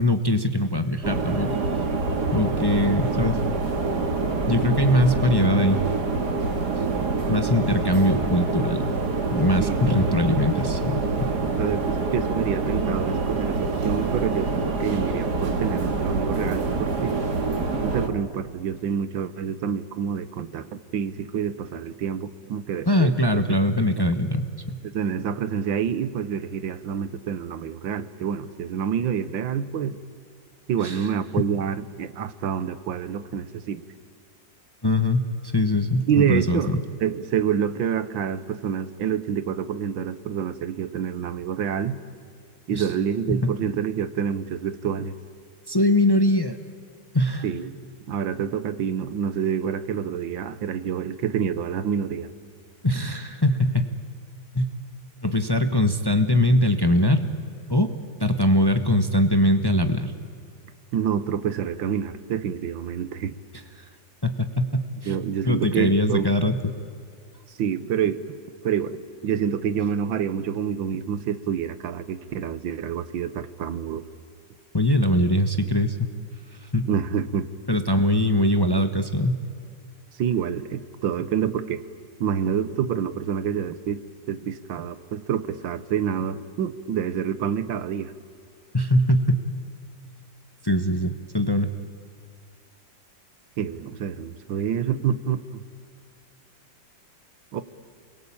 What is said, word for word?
no quiere decir que no puedas viajar tampoco. O que, ¿sabes? Yo creo que hay más variedad ahí, más intercambio cultural, más retroalimentación. A veces que eso sería tentado escoger esa opción, pero yo creo que yo me iría por tener un trabajo real, porque, no sé, por mi parte, yo soy muchas veces también como de contacto físico y de pasar el tiempo, como que de, Ah, claro, claro, depende de cada quien. Sí. de tener esa presencia ahí, y pues yo elegiría solamente tener un amigo real. Que bueno, si es un amigo y es real, pues igual me va a apoyar eh, hasta donde pueda en lo que necesite. Ajá, sí, sí, sí, Y me de parece hecho, bastante. eh, según lo que veo acá, las personas, el ochenta y cuatro por ciento de las personas eligió tener un amigo real y solo el dieciséis por ciento eligió tener muchos virtuales. Soy minoría. Sí, ahora te toca a ti. No, no sé si digo era que el otro día era yo el que tenía todas las minorías. Tropezar constantemente al caminar o tartamudear constantemente al hablar. No tropezar al caminar, definitivamente. Yo, yo Pero siento te que caerías de cada yo, rato. sí, pero, pero igual, yo siento que yo me enojaría mucho conmigo mismo si estuviera cada que quiera decir algo así de tartamudo. Oye, la mayoría sí cree eso. Pero está muy, muy igualado casi, ¿no? Sí, igual, eh, todo depende porque imagínate tú, para una persona que ya es despi- despistada, pues tropezarse y nada, mm, debe ser el pan de cada día. Sí, sí, sí. Suelta una. Sí, o sea, eso es... mm, mm, mm. Oh,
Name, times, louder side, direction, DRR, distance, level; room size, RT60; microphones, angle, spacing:
voice 1, 0.0-1.5 2.3-3.4 4.5-5.8 7.3-8.9 9.3-11.4 22.8-24.8 30.8-31.1 34.8-36.8 42.7-42.9 43.3-43.5 45.7-46.6 47.1-47.4 52.8-53.9 54.5-54.7 55.2-57.3 57.7-57.9 58.2-60.1 63.8-63.9 64.2-65.2 65.4-66.6 74.7-76.1 76.7-76.9 77.7-79.4 88.7-89.4 90.6-91.7, left 1 dB, 15° left, 8 dB, 1.0 m, -22 dB
sound 1, 1.0-18.1, right 3 dB, 60° right, 2.5 m, -26 dB
voice 2, 11.6-17.2 17.8-23.4 24.0-24.1 24.8-30.0 30.7-33.8 36.1-42.0 42.7-45.1 47.4-47.8 48.1-52.3 60.9-63.4 65.0-66.4 67.6-68.4 68.6-69.0 69.2-74.0 76.8-77.5 80.2-81.8 82.2-84.0 84.3-88.1 93.6-95.6 97.5-97.6, right 8 dB, 85° right, 13 dB, 1.8 m, -27 dB
29.0 x 22.0 x 8.7 m, 2.3 s
omnidirectional pair, 2.0 m